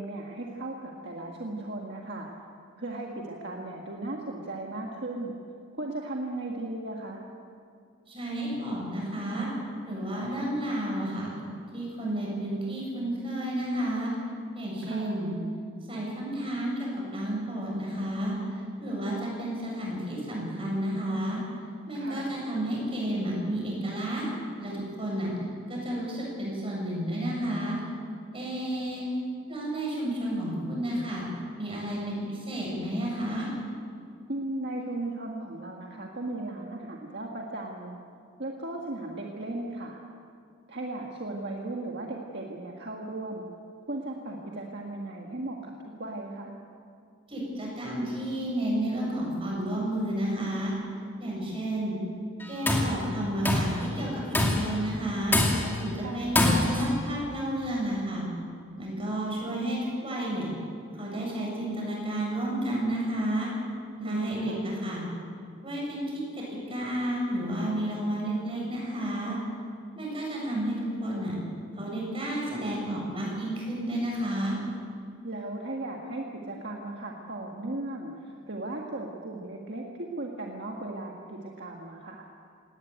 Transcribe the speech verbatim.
เนี่ยให้เข้ากับแต่ละชุมชนนะคะเพื่อให้กิจกรรมเนี่ยดูน่าสนใจมากขึ้นควรจะทำยังไงดีนะคะใช้บอร์ดนะคะหรือว่าเรื่องราวค่ะที่คนในพื้นที่คุ้นเคยนะคะอย่างเช่นใส่คำถามเกี่ยวกับร้านโปรดนะคะหรือว่าจะเป็นสถานที่สำคัญนะคะมันก็จะทำให้เกมมีเอกลักษณ์และทุกคนน่ะก็จะรู้สึกเป็นส่วนหนึ่งด้วยนะคะเอแล้วในชุมชนของคุณนะคะมีอะไรเป็นพิเศษไหมอะคะอืมในชุมชนของเรานะคะก็มีร้านอาหารเจ้าประจำแล้วก็สนามเด็กเล่นค่ะถ้าอยากชวนวัยรุ่นหรือว่าเด็กๆเนี่ยเข้าร่วมควรจะปรับกิจกรรมยังไงให้เหมาะกับทุกวัยคะกิจกรรมที่เน้นในเรื่องของความร่วมมือนะคะอย่างเช่นเกมสอนทำอาหารที่เกี่ยวกับชุมชนนะคะหรือจะเป็นเกมวาดภาพเล่าเรื่องนะคะมันก็ช่วยให้ทุกวัยเนี่ยเขาได้ใช้จินตนาการร่วมกันนะคะถ้าให้เด็กนะคะไว้เป็นคิดกติกาหรือว่ามีรางวัลเล็กๆนะคะมันก็จะทำให้ทุกคนน่ะเขาได้กล้าแสดงออกมากยิ่งขึ้นด้วยนะคะแล้วถ้าอยากให้กิจกรรมอะค่ะต่อเนื่องหรือว่าเกิดกลุ่มเล็กๆที่คุยกันนอกเวลากิจกรรมอะค่ะ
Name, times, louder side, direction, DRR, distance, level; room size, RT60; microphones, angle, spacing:
voice 1, 0.0-2.3 2.8-5.4 5.8-7.2 14.8-15.1 22.0-22.4 34.3-38.0 38.4-40.0 40.7-43.4 43.9-45.7 46.0-46.5 56.0-56.3 64.0-64.6 75.2-82.2, right 2 dB, 55° right, -1 dB, 1.8 m, -36 dB
voice 2, 8.1-9.5 9.8-11.4 11.7-14.1 14.5-15.3 15.9-21.4 21.8-24.3 24.6-25.3 25.7-27.8 28.3-29.1 29.5-31.3 31.6-33.5 47.3-50.7 51.2-52.0 52.5-55.4 55.8-58.3 58.8-60.5 60.9-63.5 64.0-65.0 65.6-69.4 69.9-71.4 71.7-74.6, right 1 dB, 25° right, -3 dB, 7.6 m, -31 dB
Tools, 52.4-53.0 53.4-53.8 54.3-54.8 55.3-55.8 56.4-56.9, left 2 dB, 10° left, 2.4 m, -24 dB
18.5 x 18.5 x 9.2 m, 2.4 s
head